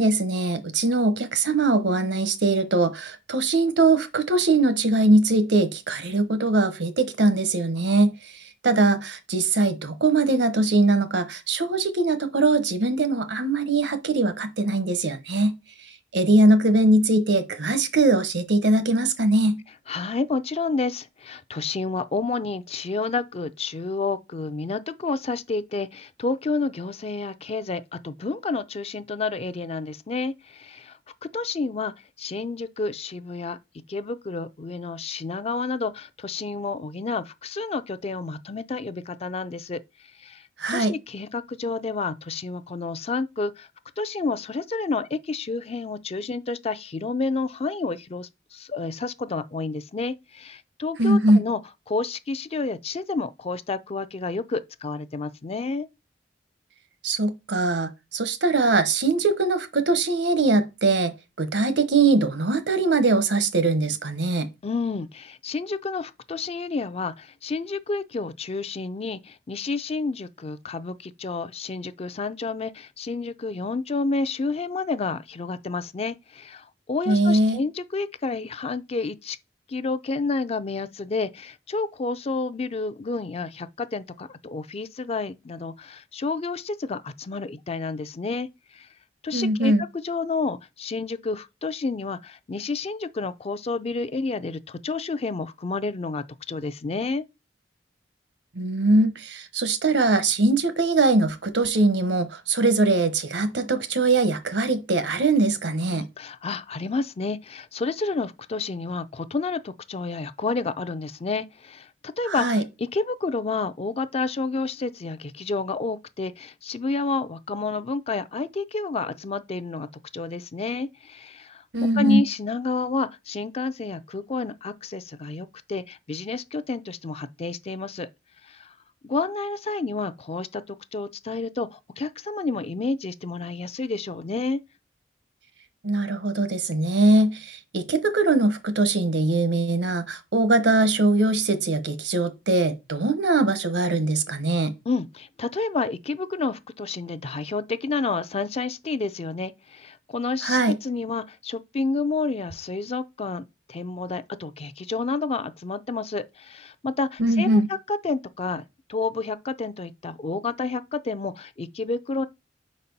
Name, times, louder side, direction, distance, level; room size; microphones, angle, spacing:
voice 1, 0.0-8.1 8.6-15.5 16.1-19.6 40.6-40.9 51.0-51.4 57.0-61.1 61.4-64.5 77.1-77.6 89.3-89.8 98.6-106.0 112.3-112.6 121.7-122.2 135.8-144.7 150.4-150.7 157.2-157.7, right 2 dB, 85° right, 1.0 m, -21 dB
voice 2, 19.9-31.9 32.2-33.6 33.9-39.8 40.2-43.7 44.0-51.6 51.9-55.9 64.6-79.4 79.7-88.5 88.7-88.9 89.2-97.3 105.9-119.9 120.1-121.6 121.9-128.1 128.4-128.7 129.0-134.6 144.9-157.6 157.9-158.6 158.9-162.3, left 4 dB, 35° left, 0.4 m, -30 dB
5.0 x 4.2 x 5.3 m
head